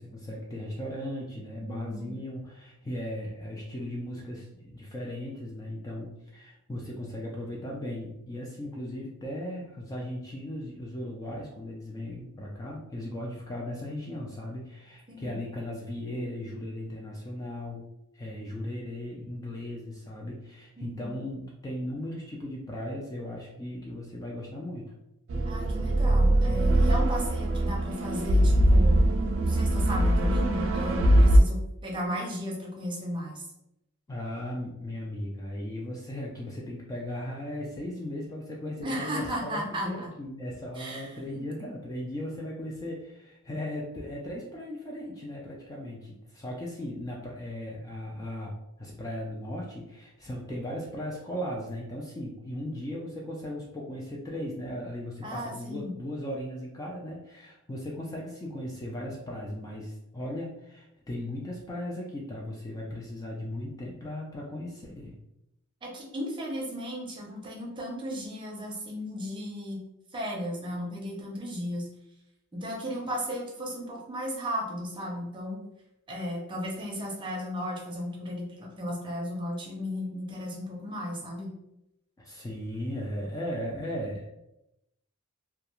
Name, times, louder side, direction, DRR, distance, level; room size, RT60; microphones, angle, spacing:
voice 1, 0.0-17.9 18.1-24.9 34.1-48.5 48.8-65.1 82.2-84.4, left 1 dB, 15° left, -3 dB, 0.3 m, -37 dB
voice 2, 1.6-2.2 15.1-15.4 20.8-21.2 25.4-29.0 29.5-33.4 38.8-40.1 40.8-41.4 55.2-55.9 65.8-69.8 70.1-71.9 72.5-75.6 76.1-81.5, equal, 20° right, -2 dB, 0.6 m, -35 dB
sound 1, 25.3-31.4, right 1 dB, 60° right, 0.4 m, -22 dB
2.4 x 2.2 x 2.9 m, 0.86 s
head